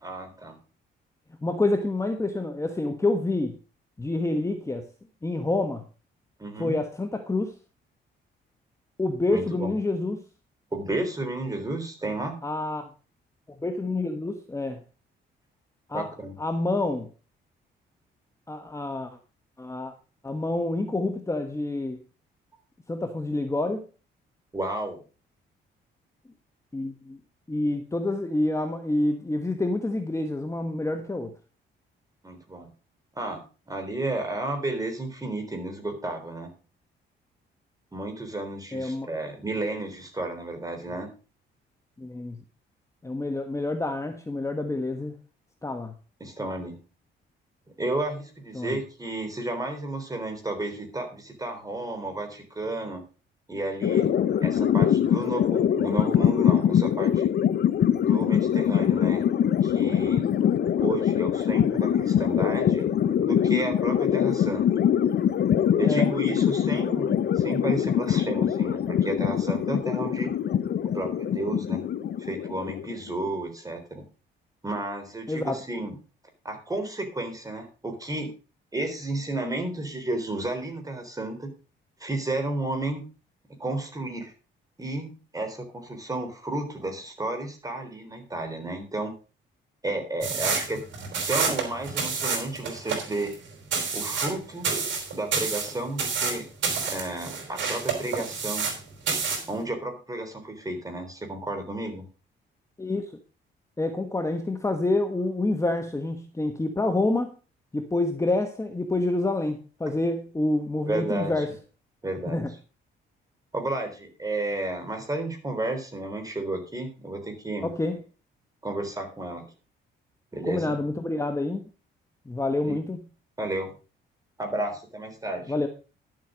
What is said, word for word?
Ah, tá. Uma coisa que me mais impressionou, é assim, o que eu vi de relíquias em Roma uhum. foi a Santa Cruz, o berço Muito do bom. Menino Jesus. O berço do Menino Jesus? Tem lá? A, o berço do Menino Jesus, é. A, a mão, a, a, a, a mão incorrupta de Santa Afonso de Ligório. Uau! E, e, todas, e, a, e, e eu visitei muitas igrejas, uma melhor do que a outra. Muito bom. Ah, ali é, é uma beleza infinita, inesgotável, né? Muitos anos de... É uma... é, milênios de história, na verdade, né? É o melhor, melhor da arte, o melhor da beleza está lá. Estão ali. Eu arrisco dizer então, que seja mais emocionante, talvez, visitar, visitar Roma, o Vaticano, e ali, essa parte do Novo, do novo Mundo, não, essa parte do Mediterrâneo, né? Que hoje é o centro da cristandade, do que a própria Terra Santa. Eu digo isso sem, sem parecer blasfemo, assim, porque a Terra Santa é a terra onde o próprio Deus, né, feito o homem, pisou, etcétera. Mas eu digo Exato. assim, a consequência, né, o que esses ensinamentos de Jesus ali na Terra Santa fizeram o homem construir. E essa construção, o fruto dessa história, está ali na Itália, né? Então, é, é, acho que é tão mais emocionante você ver o fruto da pregação do que é, a própria pregação, onde a própria pregação foi feita, né? Você concorda comigo? Isso, é, concordo. A gente tem que fazer o, o inverso. A gente tem que ir para Roma, depois Grécia e depois Jerusalém. Fazer o movimento Verdade. inverso. Verdade. Ô, Vlad, é, mais tarde a gente conversa. Minha mãe chegou aqui, eu vou ter que okay. conversar com ela aqui. Beleza? Combinado, muito obrigado aí. Valeu Sim. muito. Valeu. Abraço, até mais tarde. Valeu.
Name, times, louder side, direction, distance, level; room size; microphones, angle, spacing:
voice 1, 0.0-0.6 6.4-6.8 9.3-9.7 10.7-12.4 15.9-16.4 24.5-25.0 32.2-32.7 33.2-36.5 37.9-41.1 46.2-46.8 47.8-53.0 53.5-54.1 54.4-57.3 58.0-59.2 59.6-60.3 60.8-62.9 63.2-64.7 65.8-70.3 70.9-71.8 72.2-74.0 74.6-75.9 76.4-78.3 78.7-81.5 82.0-83.0 83.6-84.3 84.8-89.1 89.8-90.8 91.3-93.3 93.9-94.7 95.1-96.5 96.9-98.7 99.5-102.1 110.9-111.4 112.0-112.4 113.5-117.7 118.6-119.5 120.3-120.7 122.6-122.8 123.4-123.7 124.4-125.5, right 2 dB, 15° right, 3.8 m, -32 dB
voice 2, 1.4-3.6 4.0-4.9 5.2-5.8 6.6-7.6 9.0-10.2 12.4-12.9 13.5-14.8 15.9-16.1 16.4-17.1 18.5-19.2 19.6-19.9 20.2-22.0 22.9-23.8 26.7-27.2 27.5-31.3 38.7-39.1 42.0-42.4 43.0-45.1 45.6-45.9 48.5-48.8 65.8-66.2 75.3-75.6 102.8-103.2 103.8-107.3 107.7-111.5 112.3-112.5 117.6-118.0 120.5-121.7 122.2-123.0 125.5-125.7, left 2 dB, 15° left, 1.3 m, -27 dB
sound 1, 53.8-73.3, left 9 dB, 55° left, 0.8 m, -23 dB
sound 2, 90.2-98.8 99.1-99.5, right 5 dB, 70° right, 4.6 m, -29 dB
11.5 x 7.8 x 5.1 m
cardioid pair, 90°, 20 cm